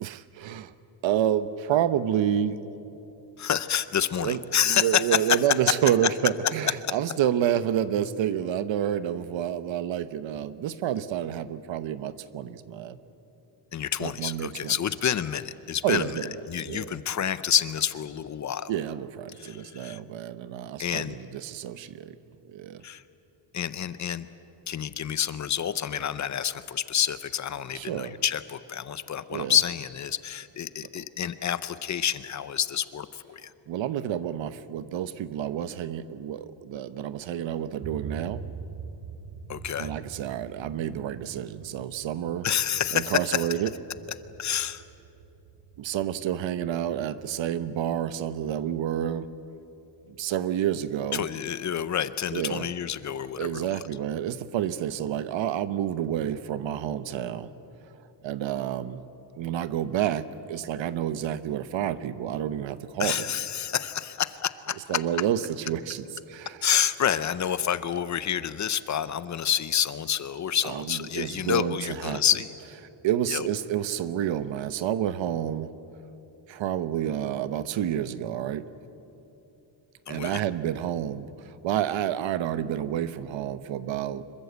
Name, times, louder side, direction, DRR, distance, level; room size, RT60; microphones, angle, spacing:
voice 1, 0.0-0.7 1.0-2.6 4.2-4.4 4.7-13.0 14.0-14.7 15.8-16.3 16.7-16.9 18.7-22.2 22.5-22.8 27.7-28.2 29.3-29.6 33.7-38.4 39.8-42.5 42.9-43.7 45.8-49.3 50.2-51.3 52.3-52.7 53.4-57.5 58.2-59.0 59.4-63.2 64.9-66.6 70.6-71.8 72.0-72.2 73.0-75.7 76.5-78.7 80.1-84.2, right 10 dB, 75° right, 13 dB, 1.1 m, -29 dB
voice 2, 3.4-5.4 6.8-6.9 13.7-16.2 16.5-18.7 19.4-20.0 20.8-21.2 22.8-23.0 23.5-24.3 24.7-33.5 39.5-39.9 42.4-43.5 44.4-44.8 51.1-53.7 63.0-65.0 66.6-72.5 73.3-73.5 80.1-80.4, left 9 dB, 40° left, 14 dB, 0.6 m, -28 dB
sound 1, 37.8-49.4, right 5 dB, 90° right, 3.4 m, -45 dB
25.5 x 22.0 x 8.1 m, 3.0 s
wide cardioid pair, 180°, 46 cm